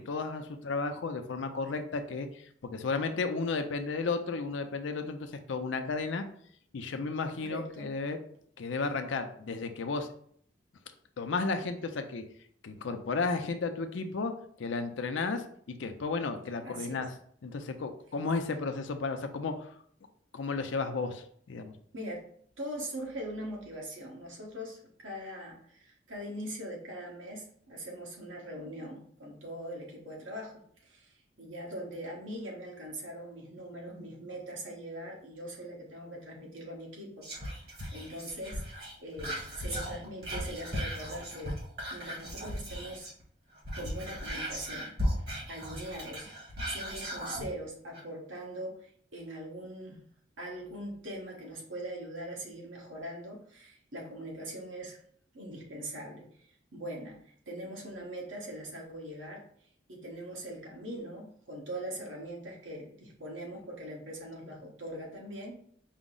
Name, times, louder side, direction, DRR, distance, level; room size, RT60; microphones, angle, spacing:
voice 1, 0.0-6.2 6.7-8.2 8.6-10.1 11.2-12.2 12.6-14.3 14.6-17.1 17.4-19.7 20.3-21.7, left 4 dB, 75° left, 7 dB, 0.5 m, -33 dB
voice 2, 7.4-8.0 16.6-17.1 21.9-22.3 22.6-37.3 37.9-38.6 39.0-41.6 41.9-43.1 43.7-50.0 50.4-55.0 55.3-59.5 59.9-65.6, right 1 dB, 85° right, -2 dB, 1.2 m, -42 dB
Whispering, 37.2-43.2 43.5-47.5 47.9-48.0, equal, 55° right, 1.5 m, -37 dB
4.9 x 2.0 x 3.7 m, 0.62 s
head